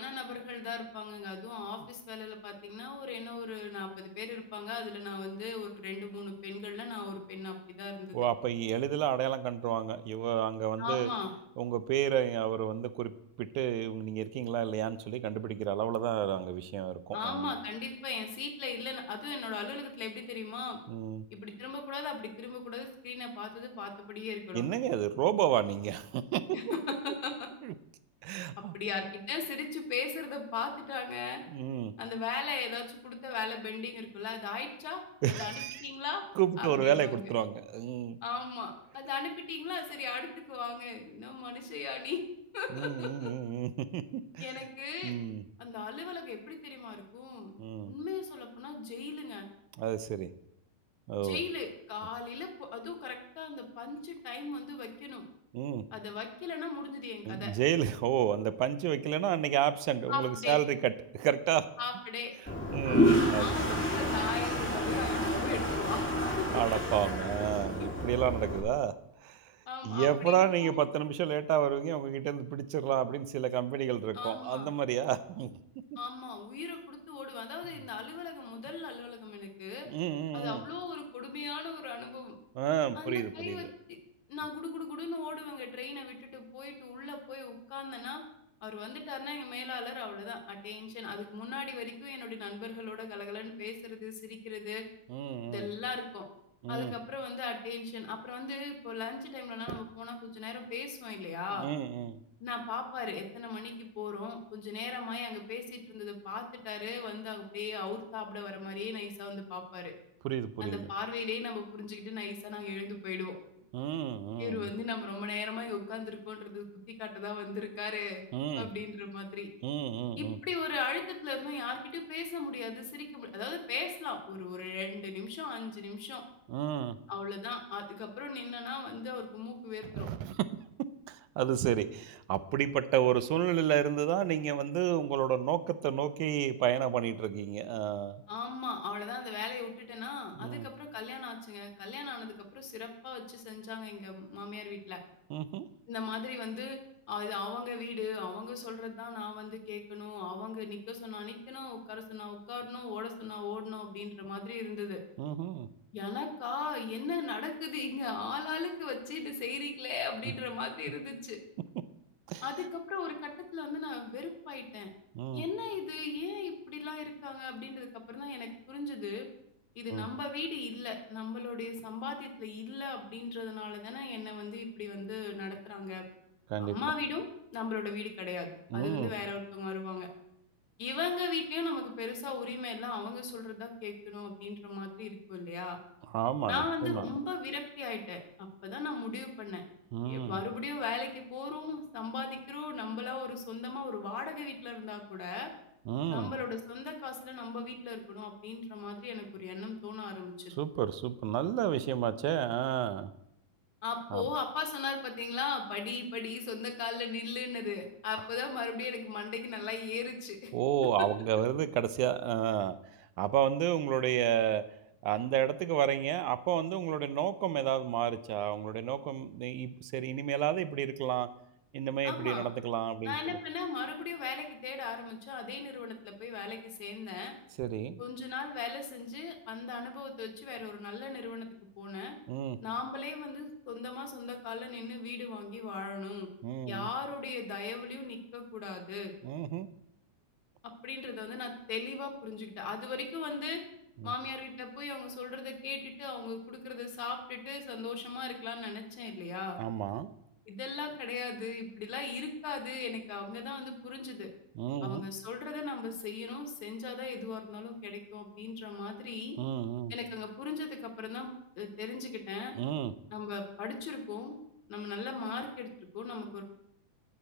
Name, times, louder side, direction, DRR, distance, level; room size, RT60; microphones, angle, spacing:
voice 1, 0.0-8.2 10.8-11.3 17.1-20.8 21.3-24.6 26.5-27.5 28.7-31.4 32.0-35.0 35.3-36.3 36.6-37.3 38.2-42.2 42.5-43.3 44.4-45.1 45.6-47.5 47.9-49.5 51.2-55.2 55.9-57.5 60.1-60.6 61.8-62.3 63.3-66.0 66.4-66.5 69.7-70.8 74.1-74.7 76.0-79.9 80.3-82.4 82.9-83.7 84.3-88.2 88.6-94.8 95.5-96.2 96.7-101.7 102.4-109.9 110.6-113.4 114.4-116.7 117.0-118.2 118.6-119.5 120.2-126.2 127.1-130.1 138.3-145.0 145.9-146.8 147.1-155.0 155.9-161.4 162.4-164.9 165.3-169.3 169.8-176.0 176.6-177.2 177.5-180.1 180.8-185.8 186.5-189.6 190.1-195.5 196.1-200.3 203.8-210.5 222.0-222.5 223.0-227.3 228.0-231.5 231.8-232.1 232.6-236.3 236.7-239.1 240.8-243.6 244.0-249.6 250.5-254.3 254.8-259.4 259.9-261.3 261.6-262.5 263.1-264.4 264.7-266.4, left 5 dB, 70° left, 4 dB, 2.4 m, -38 dB
voice 2, 8.1-11.1 11.6-13.1 13.4-17.5 20.9-21.3 24.5-26.6 27.6-27.7 28.2-28.7 31.5-31.9 35.2-35.9 36.4-38.2 42.7-44.5 45.0-45.4 47.6-47.9 49.8-50.3 51.1-51.4 55.5-55.8 57.3-61.7 62.7-63.8 66.5-68.9 69.2-69.5 69.8-75.5 79.9-80.6 82.6-83.7 95.1-95.7 96.6-96.9 99.7-99.8 101.5-102.2 110.2-110.9 113.7-114.7 118.3-118.7 119.6-120.4 126.5-127.0 129.8-130.5 131.1-138.2 140.4-140.7 145.3-145.7 155.2-155.7 162.3-162.4 165.2-165.4 169.9-170.1 176.5-176.8 178.7-179.1 186.1-187.1 189.9-190.3 195.9-196.3 200.6-203.1 204.1-204.2 210.5-212.8 213.2-214.6 215.0-221.3 221.7-223.2 227.6-228.0 232.3-232.6 236.4-236.9 239.2-239.7 244.0-244.1 249.6-250.1 254.6-255.0 259.4-259.9 262.6-262.9, right 11 dB, 80° right, 13 dB, 1.9 m, -31 dB
Toilet flush, 62.5-68.6, equal, 15° left, 0.4 m, -30 dB
10.0 x 5.4 x 7.8 m, 0.78 s
omnidirectional pair, 3.6 m